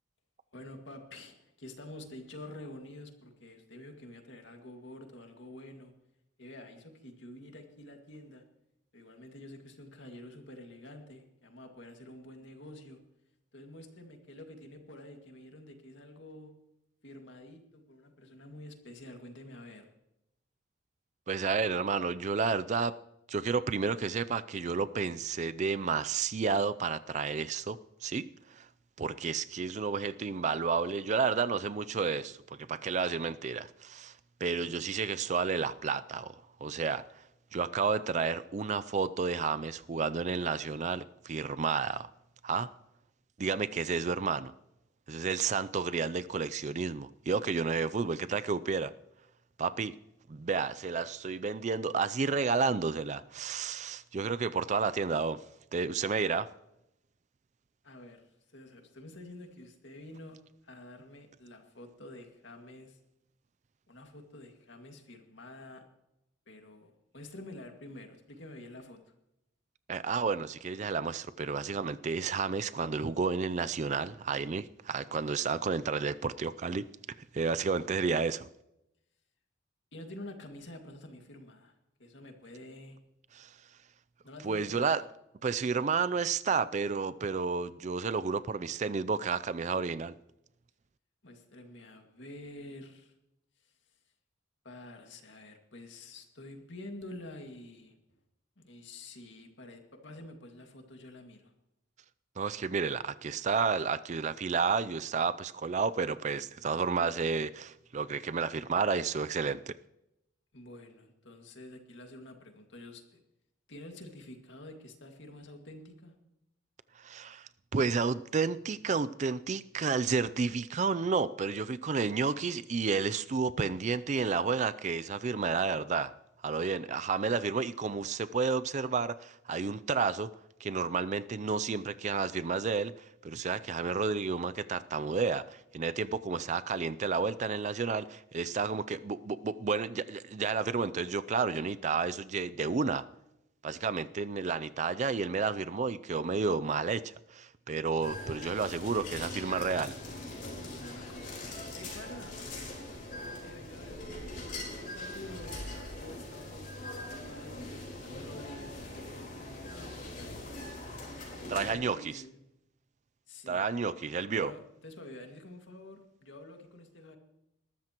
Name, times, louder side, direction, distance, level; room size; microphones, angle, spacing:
voice 1, 0.5-5.9 6.4-8.4 8.9-13.0 13.5-16.5 17.0-19.9 57.8-60.4 60.6-63.0 63.9-65.8 66.5-69.0 79.9-83.0 84.2-85.0 91.2-93.1 93.6-94.0 94.6-98.0 98.6-101.5 110.5-113.2 113.7-116.1 150.4-151.4 151.7-152.4 153.4-154.4 154.8-162.4 163.3-163.7 164.4-167.2, left 1 dB, 65° left, 2.1 m, -48 dB
voice 2, 21.3-23.0 23.3-28.2 28.5-28.7 29.0-32.4 32.7-34.1 34.4-36.3 36.6-37.0 37.5-42.1 42.4-42.7 43.4-44.5 45.1-48.9 49.6-49.9 50.3-55.4 55.7-56.5 69.9-76.8 77.3-78.5 83.3-83.5 84.4-85.0 85.4-90.1 102.4-109.7 117.0-126.1 126.4-130.3 130.6-143.0 143.6-150.0 161.5-162.0 163.5-164.5, right 5 dB, 35° right, 0.4 m, -31 dB
sound 1, 148.0-161.7, left 1 dB, 45° left, 4.0 m, -42 dB
20.5 x 13.5 x 3.0 m
head